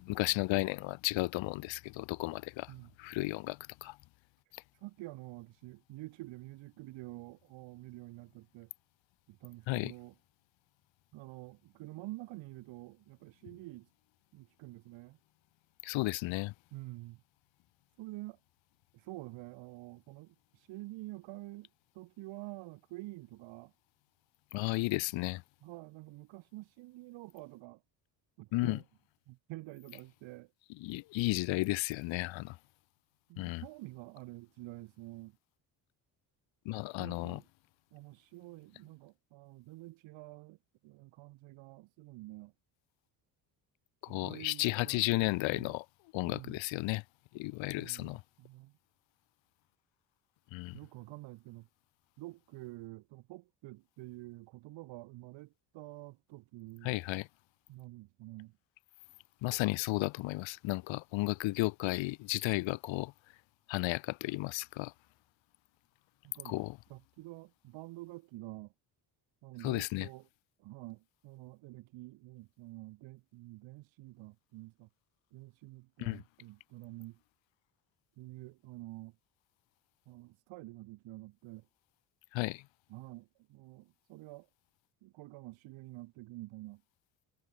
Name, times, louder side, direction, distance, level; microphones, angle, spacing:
voice 1, 0.0-2.7 3.0-4.0 4.5-4.6 9.7-9.9 15.8-16.5 24.5-25.4 28.5-28.8 30.8-32.6 33.4-33.6 36.6-37.4 44.0-45.8 46.1-47.0 47.3-48.2 50.5-50.8 56.8-57.3 59.4-63.1 63.7-64.9 66.4-66.8 69.6-70.1 76.0-76.2 82.3-82.6, left 21 dB, 90° left, 2.8 m, -33 dB
voice 2, 4.7-8.7 9.3-10.1 11.1-13.9 14.3-15.2 16.7-17.2 18.0-18.4 18.9-21.7 21.9-23.7 25.6-27.8 28.4-28.8 29.3-30.5 33.3-35.4 37.0-37.5 37.9-42.5 44.0-45.7 46.3-46.6 47.8-48.8 50.7-51.7 52.2-57.0 57.7-58.6 66.2-66.6 66.9-68.7 69.4-70.3 70.6-74.9 75.3-77.2 78.2-79.2 80.1-81.7 82.9-84.5 85.0-86.8, right 20 dB, 85° right, 4.5 m, -48 dB
cardioid pair, 165°, 44 cm